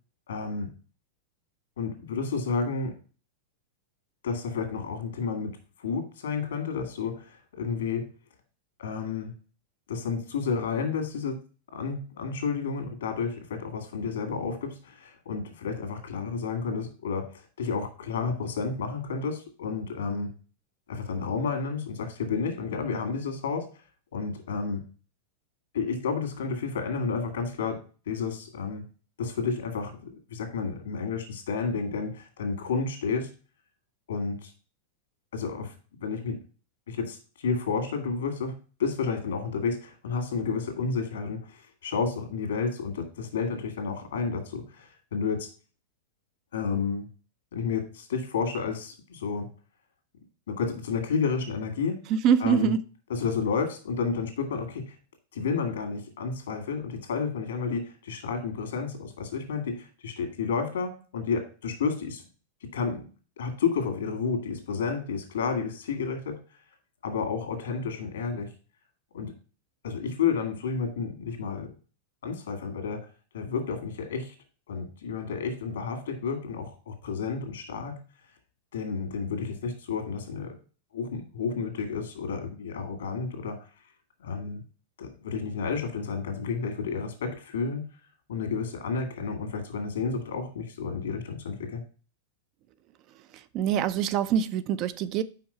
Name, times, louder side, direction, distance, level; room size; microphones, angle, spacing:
voice 1, 0.3-0.7 1.8-3.0 4.2-8.0 8.8-9.3 9.9-11.4 11.7-20.3 20.9-23.7 24.1-24.8 25.7-27.8 28.1-28.9 29.2-33.3 34.1-34.5 35.3-36.4 36.9-38.5 38.8-45.5 46.5-47.1 47.5-49.5 50.5-52.0 52.4-52.7 53.1-55.0 55.3-62.2 62.7-63.1 63.4-66.4 67.0-68.5 69.1-69.3 69.8-71.7 72.2-73.1 73.3-74.3 74.7-77.9 78.7-80.6 80.9-83.6 84.2-84.6 85.0-87.9 88.3-91.8, left 5 dB, 90° left, 2.2 m, -31 dB
voice 2, 52.1-52.8 93.5-95.2, right 8 dB, 40° right, 0.5 m, -24 dB
5.8 x 4.8 x 5.6 m
supercardioid pair, 135°, 0 cm